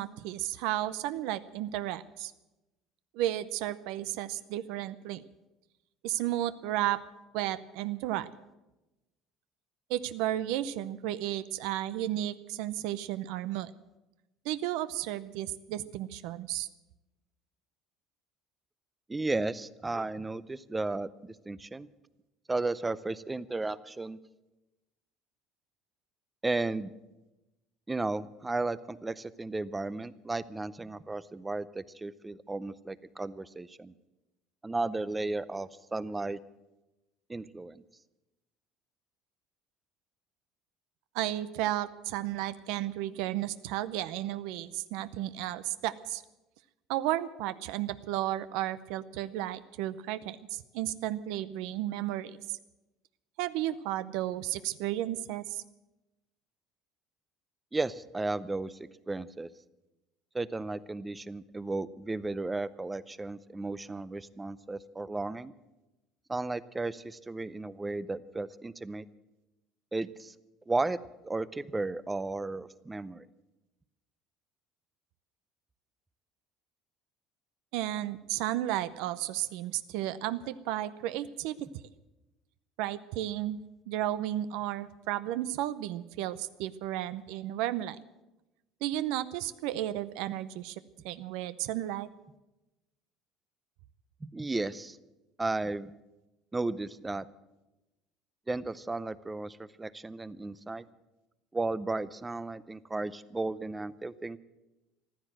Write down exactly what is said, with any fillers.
notice how sunlight interacts with surfaces differently: smooth, rough, wet, and dry. Each variation creates a unique sensation or mood. Do you observe these distinctions? Yes, I noticed the distinction. So the surface interaction and you know highlight complexity in the environment. Light dancing across the wire texture feel almost like a conversation. Another layer of sunlight influence. I felt sunlight can trigger nostalgia in ways nothing else does. A warm patch on the floor or filtered light through curtains instantly bring memories. Have you had those experiences? Yes, I have those experiences. Certain light conditions evoke vivid recollections, emotional responses, or longing. Sunlight carries history in a way that feels intimate. It's quiet or keeper or of memory. And sunlight also seems to amplify creativity. Writing, drawing, or problem solving feels different in warm light. Do you notice creative energy shifting with sunlight? Yes, I've noticed that gentle sunlight promotes reflection and insight, while bright sunlight encourages bold and active thinking.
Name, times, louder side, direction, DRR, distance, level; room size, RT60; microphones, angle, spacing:
voice 1, 0.0-2.3 3.1-5.2 6.0-7.0 7.3-8.3 9.9-13.7 14.4-16.7 41.1-46.2 46.9-52.4 53.4-55.6 77.7-81.7 82.8-83.6 83.9-88.0 88.8-92.1, right 13 dB, 75° right, 14 dB, 0.6 m, -33 dB
voice 2, 19.1-21.9 22.5-24.2 26.4-26.9 27.9-33.9 34.6-36.4 37.3-37.8 57.7-58.8 59.1-59.5 60.3-65.5 66.3-69.1 69.9-70.3 70.7-71.0 71.2-73.3 94.2-95.0 95.4-95.9 96.5-97.2 98.5-100.8 101.5-104.4, right 2 dB, 10° right, 18 dB, 0.5 m, -34 dB
14.5 x 13.0 x 7.5 m, 1.0 s
cardioid pair, 160°, 0 cm